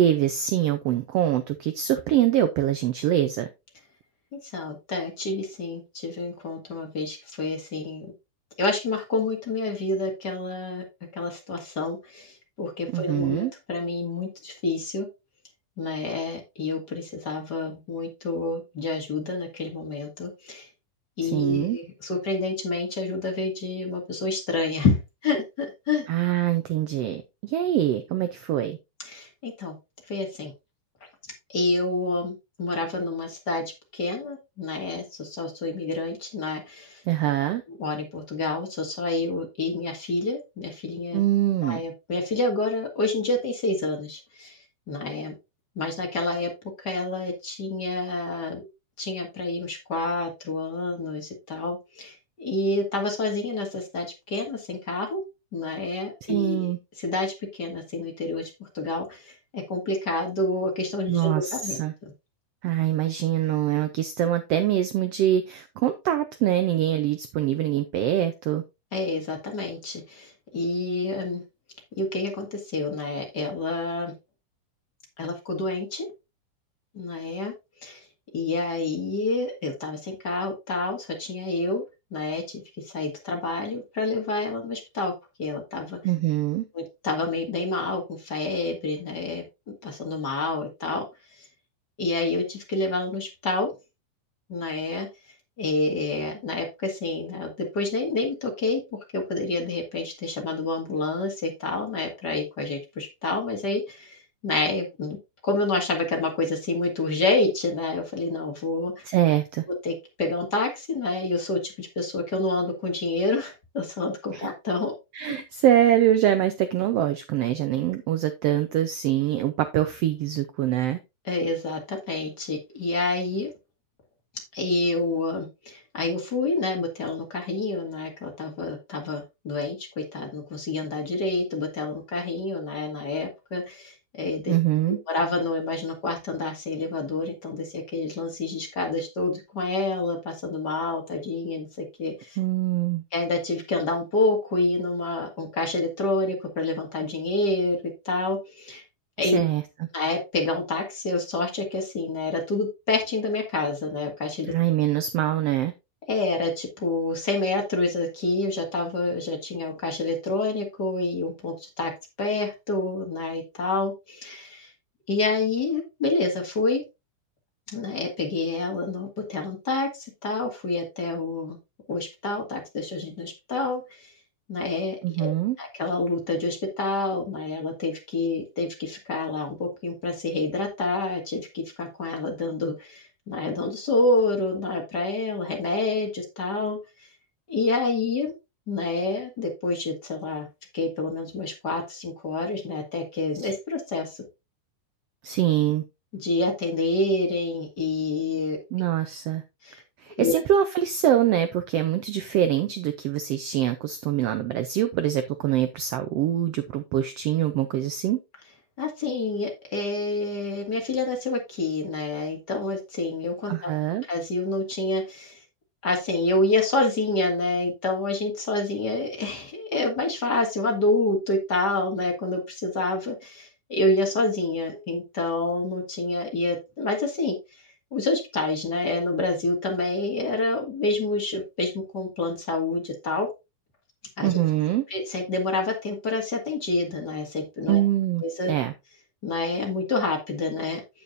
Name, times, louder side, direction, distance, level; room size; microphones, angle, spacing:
voice 1, 0.0-3.5 12.9-13.5 21.2-21.8 26.1-28.8 37.1-37.6 41.1-41.8 56.3-56.8 61.1-61.9 62.6-68.6 86.0-86.6 109.0-109.6 114.3-114.5 115.1-121.0 134.5-135.0 142.4-143.0 149.2-149.6 154.4-155.7 175.0-175.6 193.4-193.5 195.2-195.8 198.7-199.4 200.0-208.2 213.5-214.0 234.2-234.8 237.7-238.2 238.5-238.7, right 12 dB, 80° right, 1.4 m, -24 dB
voice 2, 4.4-8.1 8.6-10.8 11.1-15.1 15.8-20.7 21.2-26.1 29.1-29.8 30.1-30.5 31.5-33.6 33.9-37.0 37.8-41.2 41.6-44.6 44.9-45.3 45.8-46.5 46.8-48.7 49.0-55.2 55.5-56.7 57.0-62.1 68.9-71.4 72.0-74.1 75.2-76.1 76.9-77.5 77.8-78.0 78.3-81.8 82.1-85.1 85.4-86.0 86.7-89.4 89.8-91.1 92.0-93.7 94.5-95.1 95.6-98.8 99.1-104.2 104.4-105.2 105.4-109.0 109.8-114.9 121.3-123.5 124.5-134.5 134.9-142.4 143.1-147.8 148.1-148.8 149.2-149.4 149.9-154.5 156.1-161.9 162.2-164.7 165.1-166.8 167.7-171.6 171.9-174.1 174.5-175.3 175.6-186.8 187.5-188.3 188.7-190.5 190.7-194.2 196.2-198.6 199.6-199.8 200.2-200.3 208.8-213.7 214.1-215.4 215.8-227.4 227.9-233.3 234.2-234.3 234.9-237.8 238.2-238.5 239.2-240.8, left 2 dB, 35° left, 2.3 m, -28 dB
9.3 x 8.7 x 2.6 m
omnidirectional pair, 3.6 m